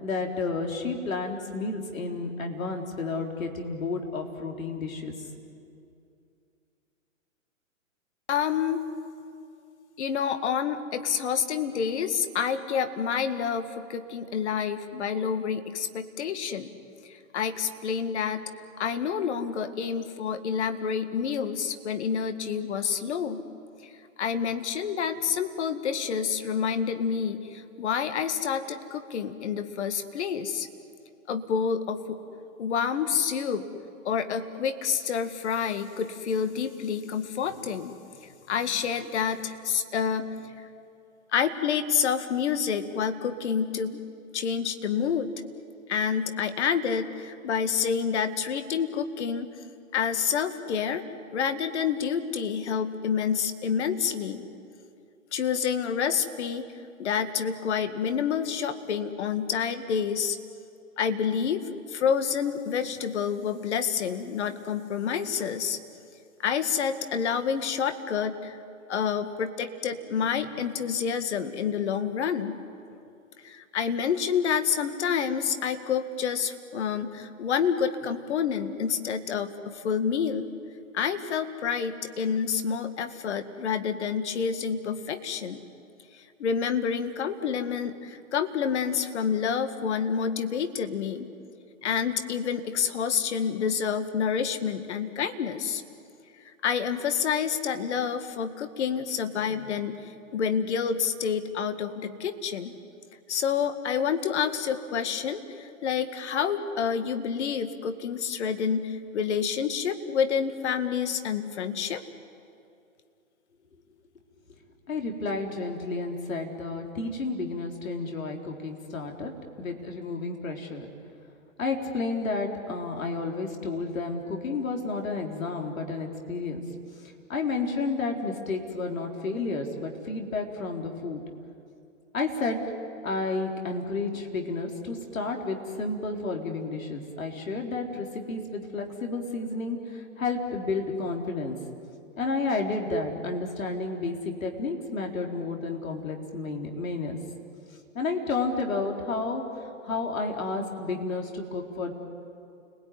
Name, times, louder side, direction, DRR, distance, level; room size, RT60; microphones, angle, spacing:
voice 1, 0.0-5.2 114.9-119.3 119.6-120.9 121.6-126.6 127.0-131.2 132.1-132.6 133.0-141.6 142.2-147.2 147.9-151.9, left 3 dB, 75° left, 2 dB, 4.2 m, -31 dB
voice 2, 8.3-8.9 10.0-16.7 17.1-18.4 18.8-23.4 23.8-23.9 24.2-30.7 31.3-32.2 32.6-33.7 34.0-37.9 38.2-40.3 40.6-40.7 41.3-44.0 44.3-45.3 45.9-49.5 49.9-51.1 51.3-54.5 55.3-56.7 57.0-60.4 61.0-65.8 66.4-68.6 68.9-72.6 73.4-80.5 80.9-85.6 86.1-91.3 91.8-95.8 96.6-102.8 103.3-112.0, left 7 dB, 55° left, 9 dB, 2.0 m, -28 dB
29.5 x 20.5 x 9.7 m, 2.5 s
hypercardioid pair, 140°, 41 cm